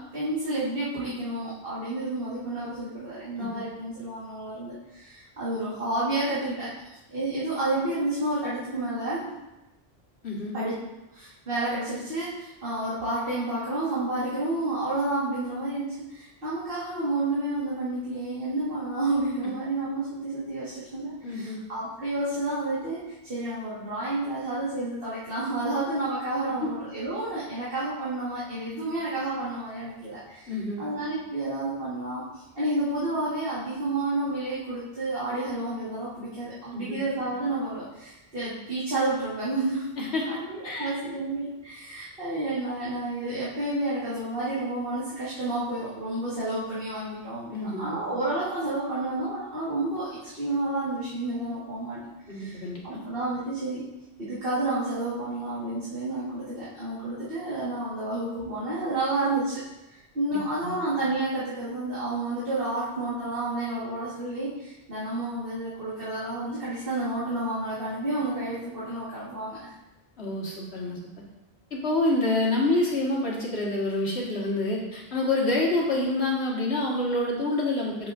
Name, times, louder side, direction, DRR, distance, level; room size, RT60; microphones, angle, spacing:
voice 1, 0.0-6.7 7.1-9.3 10.5-10.7 11.1-30.5 30.8-32.2 32.6-39.9 40.3-52.0 52.3-53.8 54.2-59.6 59.9-69.7, right 2 dB, 60° right, -10 dB, 2.0 m, -30 dB
voice 2, 21.2-21.6 26.6-26.7 30.5-30.8 36.7-37.0 40.0-40.4 40.6-40.9 47.5-48.0 52.3-53.0 60.3-60.8 70.2-71.0 71.7-78.1, left 2 dB, 85° left, -4 dB, 2.0 m, -27 dB
8.6 x 7.1 x 2.6 m, 0.98 s
omnidirectional pair, 1.1 m